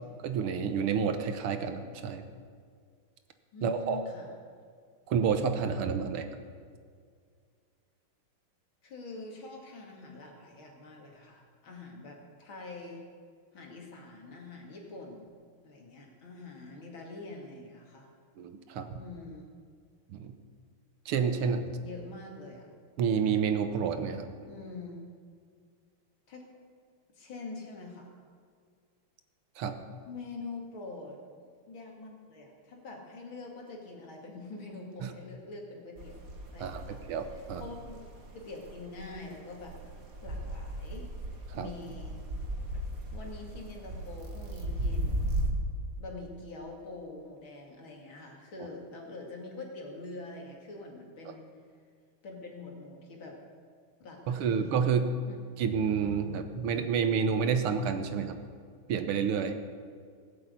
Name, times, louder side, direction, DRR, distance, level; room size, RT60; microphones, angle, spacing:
voice 1, 0.2-2.2 3.6-4.0 5.1-6.3 18.4-19.0 20.1-20.3 21.1-21.7 23.0-24.3 29.6-29.7 35.0-35.1 36.6-37.6 41.6-41.7 54.3-55.1 55.6-58.4 58.9-59.6, right 6 dB, 80° right, 8 dB, 1.9 m, -29 dB
voice 2, 3.5-4.3 8.8-13.0 13.5-15.3 15.6-18.1 18.9-19.5 21.8-22.7 24.5-25.0 26.3-26.5 27.1-28.2 30.0-36.2 36.5-37.0 37.3-38.0 38.3-39.8 40.2-42.2 43.1-45.3 46.0-51.5 52.2-53.4 54.0-54.7 55.3-55.4, left 3 dB, 65° left, 0 dB, 3.0 m, -45 dB
sound 1, 36.0-45.5, right 1 dB, 45° right, 1.9 m, -36 dB
18.0 x 7.7 x 8.3 m, 2.1 s
omnidirectional pair, 2.4 m